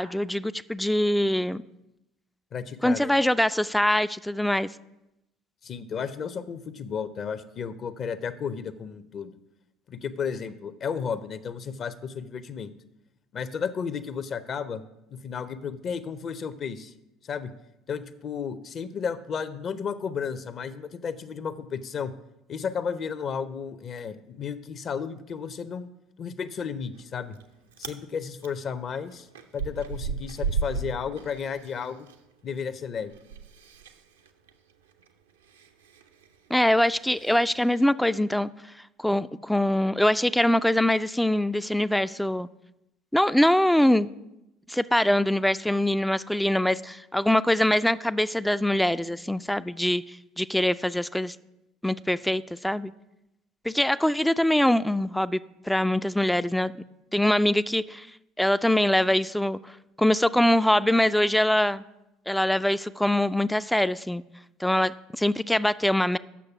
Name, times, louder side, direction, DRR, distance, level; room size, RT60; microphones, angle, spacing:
voice 1, 0.0-1.6 2.8-4.7 36.5-38.5 39.0-42.5 43.1-44.1 44.7-51.4 51.8-52.9 53.6-55.4 55.7-56.7 57.1-58.1 58.4-59.6 60.0-61.8 62.3-64.2 64.6-66.2, left 1 dB, 5° left, 15 dB, 0.3 m, -23 dB
voice 2, 2.5-3.1 5.6-9.3 9.9-12.7 13.3-14.8 15.1-16.9 17.2-17.5 17.9-22.1 22.5-25.9 26.2-27.4 27.8-29.3 29.5-32.1 32.4-33.1, left 6 dB, 40° left, 14 dB, 0.6 m, -33 dB
Chewing mastication, 26.9-27.4 27.7-28.0 28.4-32.2 32.5-37.9, right 5 dB, 80° right, 0.6 m, -35 dB
8.4 x 6.5 x 5.9 m, 0.90 s
figure-of-eight pair, 65°, 0 cm